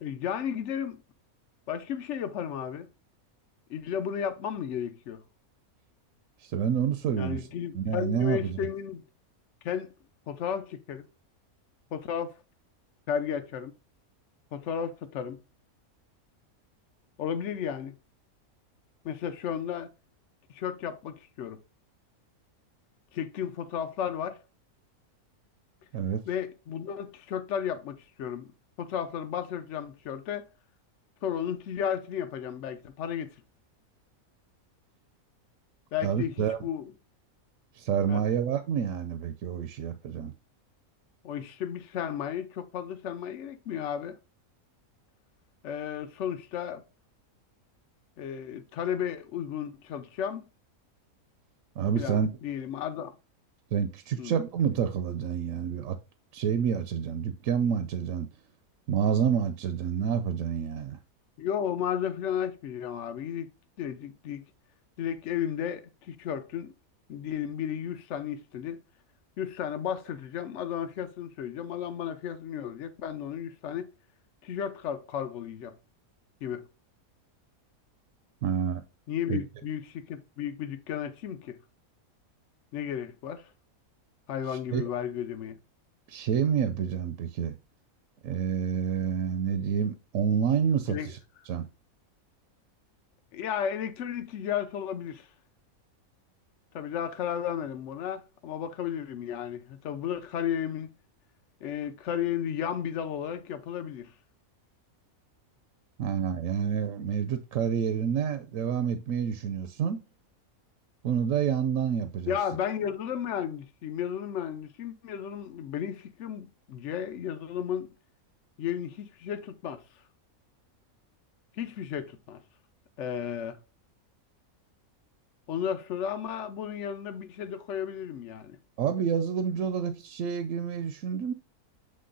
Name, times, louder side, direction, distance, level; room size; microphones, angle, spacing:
voice 1, 0.0-1.0 1.7-2.9 3.7-5.2 7.2-9.0 9.6-9.9 10.3-11.1 11.9-12.3 13.1-13.7 14.5-15.4 17.2-17.9 19.0-19.9 20.5-21.6 23.1-24.4 26.3-28.5 28.8-30.5 31.2-33.3 35.9-36.9 38.1-38.2 41.2-44.2 45.6-46.8 48.2-50.4 52.0-53.1 54.2-54.3 61.4-63.5 63.8-64.4 65.0-66.7 67.1-68.8 69.4-73.9 74.4-75.7 76.4-76.7 79.1-81.6 82.7-83.4 84.3-85.6 90.9-91.1 93.3-95.3 96.7-100.9 101.6-104.1 112.3-117.9 118.6-119.8 121.6-122.4 123.0-123.6 125.5-128.6, left 9 dB, 60° left, 1.0 m, -33 dB
voice 2, 6.4-7.5 7.7-8.6 25.9-26.2 36.0-36.6 37.7-40.3 51.8-52.3 53.7-56.0 56.3-58.3 58.9-61.0 78.4-78.8 79.3-79.4 84.5-84.8 86.1-87.5 88.2-91.2 91.4-91.7 106.0-110.0 111.0-112.4 128.8-131.3, right 7 dB, 70° right, 1.0 m, -28 dB
7.7 x 3.3 x 3.8 m
omnidirectional pair, 1.5 m